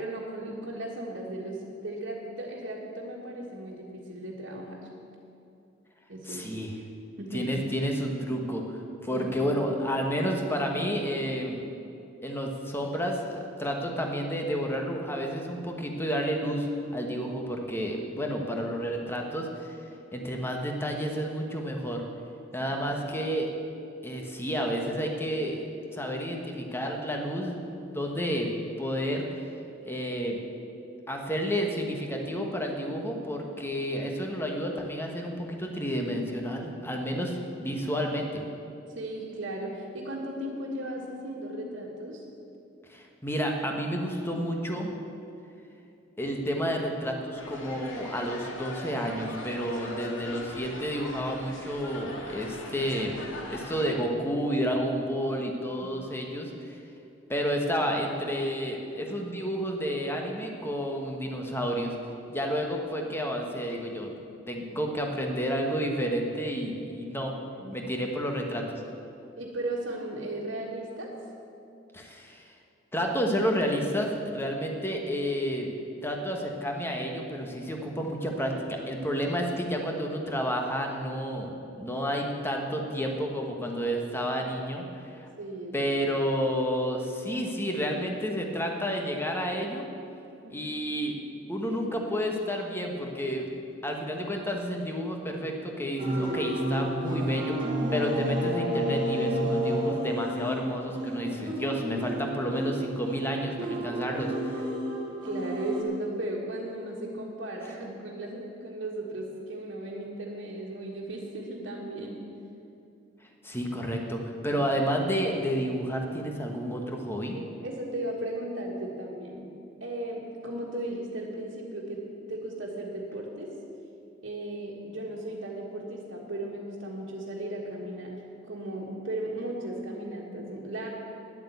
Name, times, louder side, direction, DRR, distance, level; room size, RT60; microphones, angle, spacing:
voice 1, 0.0-4.8 6.1-6.4 7.2-7.5 9.1-9.3 38.9-42.3 55.8-55.9 63.0-63.1 67.6-67.8 69.4-71.1 85.4-85.9 90.4-90.8 101.3-101.4 105.2-112.2 117.3-119.5 119.8-122.0 122.3-123.5 124.2-128.1 128.4-130.9, right 1 dB, 70° right, -7 dB, 1.6 m, -36 dB
voice 2, 6.2-6.7 7.3-11.6 12.2-19.8 20.1-22.0 22.5-23.5 24.0-28.5 28.8-29.3 29.8-30.4 31.1-38.4 42.9-44.9 46.2-53.2 53.5-56.8 57.3-61.9 62.3-64.1 64.5-67.3 67.7-68.8 71.9-72.5 72.9-75.7 76.0-81.5 81.8-85.3 85.7-89.9 90.5-91.2 91.5-93.5 93.8-97.5 97.9-104.6 113.4-117.4, equal, 10° left, 2 dB, 1.3 m, -30 dB
sound 1, 47.4-53.9, left 2 dB, 85° left, 1.8 m, -40 dB
sound 2, 96.0-105.8, equal, 25° right, 1.7 m, -31 dB
10.0 x 8.4 x 8.4 m, 2.7 s
head